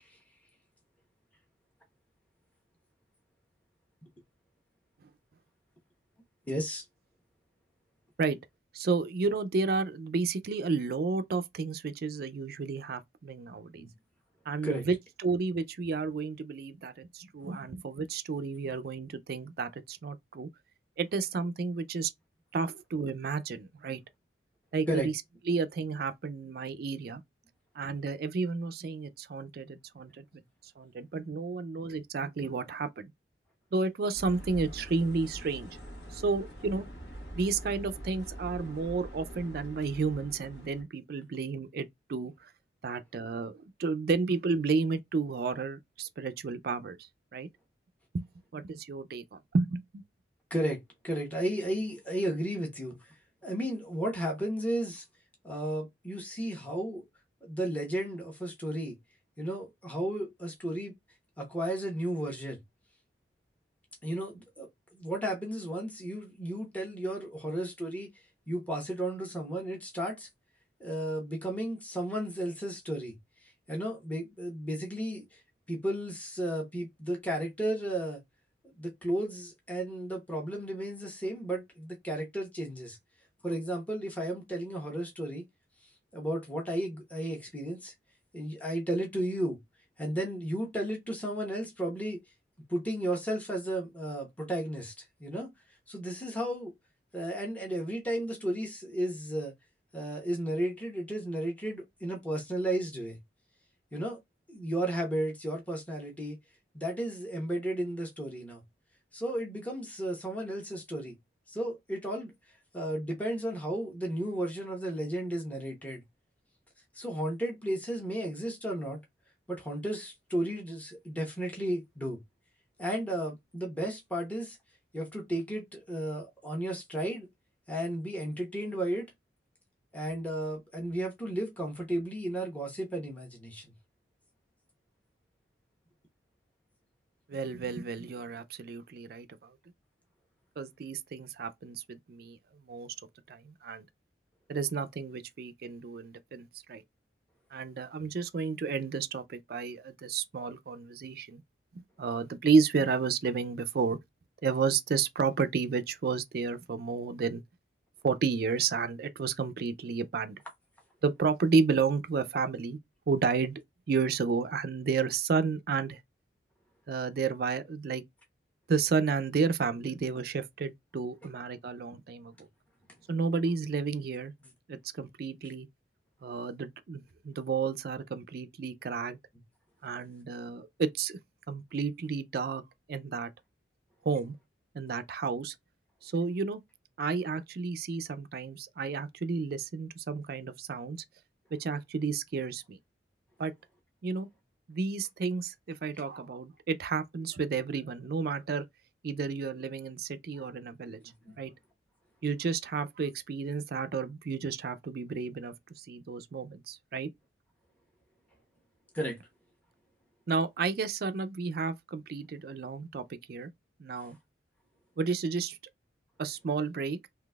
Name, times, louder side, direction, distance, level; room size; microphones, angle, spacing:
voice 1, 6.5-6.8 13.8-13.9 14.6-14.8 24.9-25.1 29.7-29.8 50.5-53.1 53.4-55.0 55.4-57.1 57.4-59.0 59.4-60.9 61.4-62.6 64.0-68.1 68.5-70.3 70.8-73.2 73.7-75.4 75.7-78.2 78.8-83.0 83.4-85.5 86.1-87.9 88.3-89.6 90.0-92.2 92.7-95.5 95.9-96.7 97.1-99.5 99.9-103.2 103.9-104.2 104.5-106.4 106.7-108.6 109.1-111.1 111.5-112.3 112.7-116.0 116.9-119.0 119.5-122.2 122.8-124.6 124.9-127.3 127.7-129.1 129.9-133.7 201.2-201.4 205.1-205.2 208.9-209.2, right 1 dB, 10° left, 0.9 m, -34 dB
voice 2, 8.7-13.9 14.5-20.5 21.0-22.1 22.5-24.0 24.7-25.2 25.5-27.2 27.8-30.2 30.8-33.1 33.7-35.7 36.1-36.9 37.4-42.5 42.8-47.5 48.1-48.3 48.5-50.0 137.3-139.5 140.6-142.4 142.6-142.9 143.3-143.8 144.5-146.8 147.5-151.4 151.7-154.0 154.4-157.4 158.0-160.4 161.0-162.8 163.1-163.6 163.9-166.0 166.9-168.0 168.7-172.3 173.1-174.3 174.7-175.7 176.2-179.2 179.8-181.2 181.5-182.6 182.9-183.3 184.0-184.4 184.7-185.5 186.0-186.6 187.0-191.0 191.6-192.8 193.4-193.5 194.0-194.3 194.7-198.6 199.0-201.0 201.4-201.5 202.2-207.1 210.3-213.5 213.8-214.2 215.0-215.6 216.2-217.0, right 4 dB, 55° right, 0.4 m, -31 dB
sound 1, 34.1-40.8, equal, 65° left, 1.3 m, -44 dB
3.8 x 2.7 x 2.2 m
head